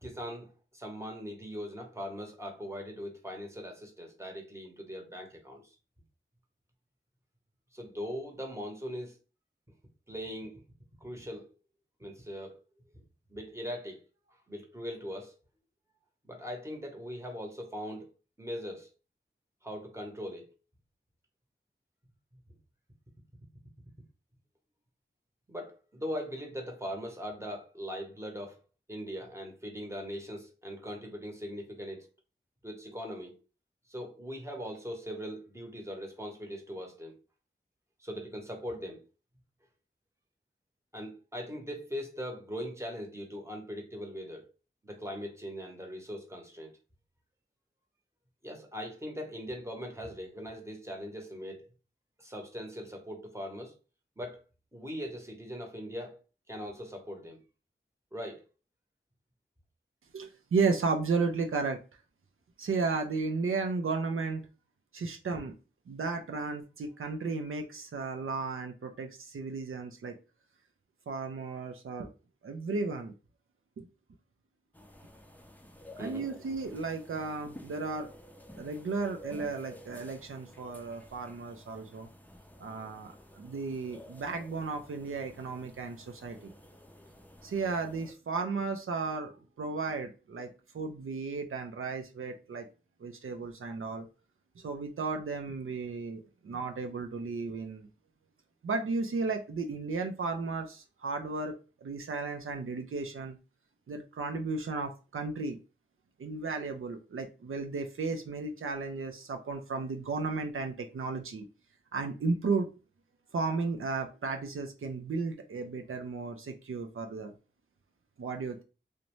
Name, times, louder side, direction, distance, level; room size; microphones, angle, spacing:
voice 1, 0.0-5.8 7.7-9.2 10.1-10.6 11.0-11.5 12.0-13.0 13.3-15.4 16.2-18.1 18.4-18.9 19.6-20.5 25.5-28.6 28.9-32.1 32.6-33.4 33.9-37.2 38.0-39.0 40.9-44.5 44.8-46.8 48.4-51.7 52.2-53.8 54.2-54.4 54.7-56.2 56.5-57.4 58.1-58.4 76.0-76.3, equal, 15° right, 0.9 m, -40 dB
voice 2, 60.1-61.8 62.6-64.4 64.9-65.5 65.9-70.1 71.1-72.1 72.4-73.1 73.8-73.9 76.0-78.1 78.6-82.1 82.6-86.5 87.4-90.5 90.7-92.7 93.0-94.1 94.6-97.9 98.6-101.5 101.8-103.4 103.9-105.6 106.2-111.5 111.9-112.7 113.3-117.3 118.2-118.6, right 4 dB, 80° right, 0.4 m, -34 dB
sound 1, 74.7-88.1, left 1 dB, 10° left, 0.4 m, -52 dB
2.6 x 2.1 x 3.0 m
wide cardioid pair, 40°, 21 cm